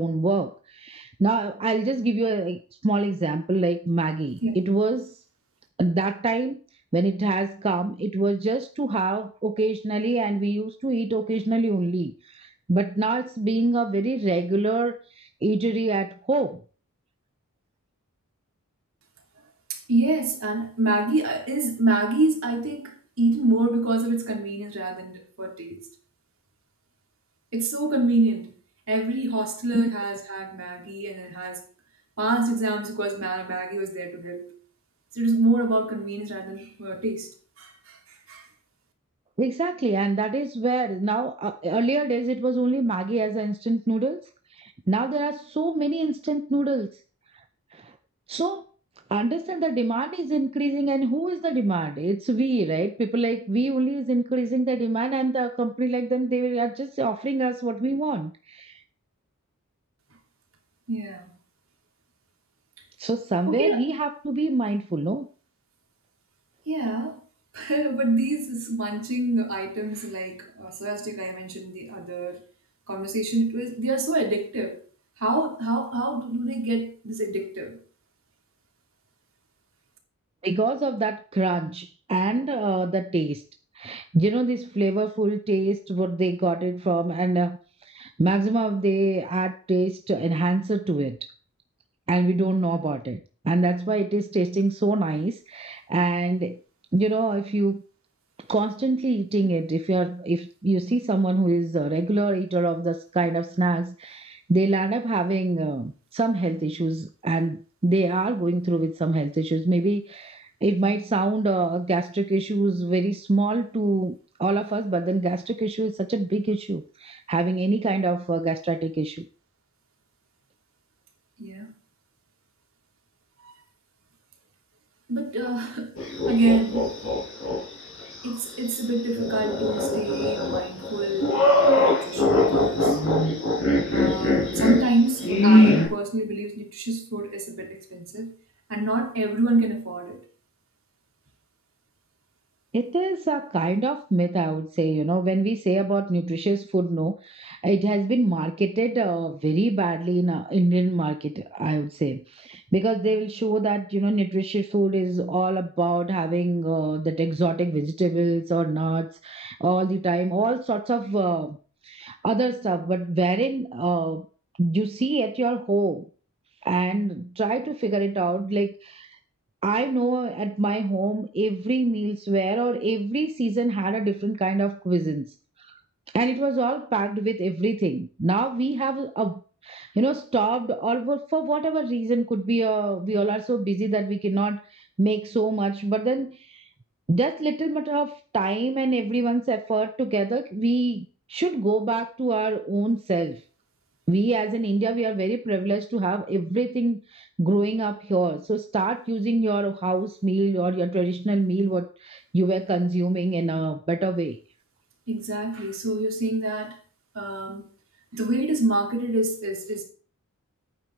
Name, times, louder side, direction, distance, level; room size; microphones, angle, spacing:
voice 1, 0.0-5.1 5.8-6.6 6.9-16.6 29.7-29.9 39.4-44.2 44.5-46.9 47.7-47.9 48.3-48.6 49.1-58.8 63.0-65.3 80.4-83.4 83.7-87.6 87.8-91.3 92.1-96.6 96.9-97.8 98.5-119.3 142.7-161.6 161.8-164.3 164.6-166.1 166.6-169.2 169.6-175.3 175.6-175.8 176.1-186.7 187.1-193.4 194.1-204.4, right 2 dB, 25° right, 0.5 m, -25 dB
voice 2, 19.7-25.9 27.5-28.5 28.9-31.6 32.2-34.5 35.1-37.3 37.6-38.0 38.3-38.5 60.9-61.3 63.5-63.8 66.7-67.2 67.5-72.4 72.9-74.8 75.2-77.8 121.4-121.7 123.4-123.5 125.1-125.9 126.3-126.9 128.2-133.0 133.9-138.3 138.7-140.2 205.1-206.8 207.1-207.7 208.1-209.8, right 2 dB, 65° right, 3.0 m, -26 dB
sound 1, 126.0-127.6 128.0-128.1 129.1-135.9, left 1 dB, 60° left, 4.7 m, -21 dB
11.0 x 9.1 x 4.6 m
head